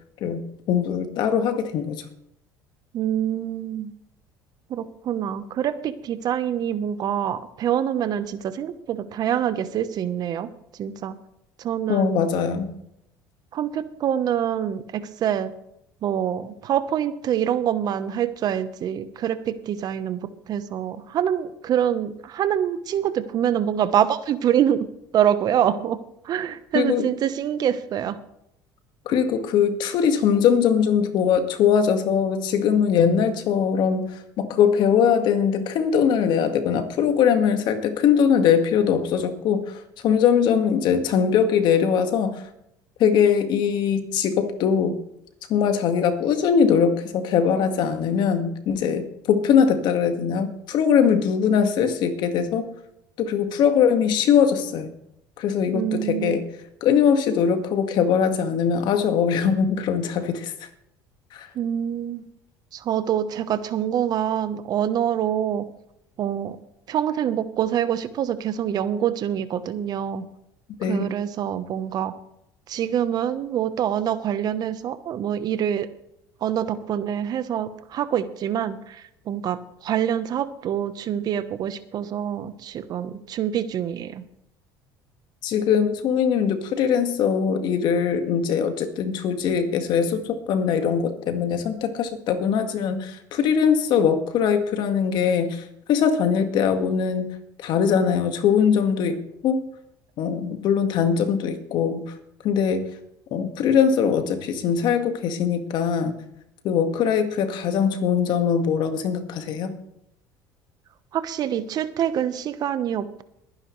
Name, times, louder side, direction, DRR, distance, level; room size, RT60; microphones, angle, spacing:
voice 1, 0.2-2.0 11.9-12.7 26.7-27.1 29.1-34.1 34.4-42.4 43.0-45.0 45.5-52.6 53.2-54.9 55.4-56.5 56.8-60.5 61.3-61.5 70.8-71.1 85.4-97.3 97.6-99.6 100.2-102.1 102.4-102.9 103.3-106.1 106.6-109.8, left 7 dB, 65° left, 7 dB, 1.8 m, -21 dB
voice 2, 2.9-3.9 4.7-10.5 10.8-11.2 11.6-12.2 13.5-15.5 16.0-20.2 20.5-24.9 25.1-26.0 26.2-28.2 55.7-56.4 61.5-62.2 62.7-65.6 66.2-66.6 66.9-70.2 70.9-72.1 72.7-75.9 76.4-84.2 111.1-113.2, right 10 dB, 55° right, 12 dB, 1.0 m, -25 dB
21.5 x 10.0 x 3.2 m, 0.78 s
supercardioid pair, 85°, 8 cm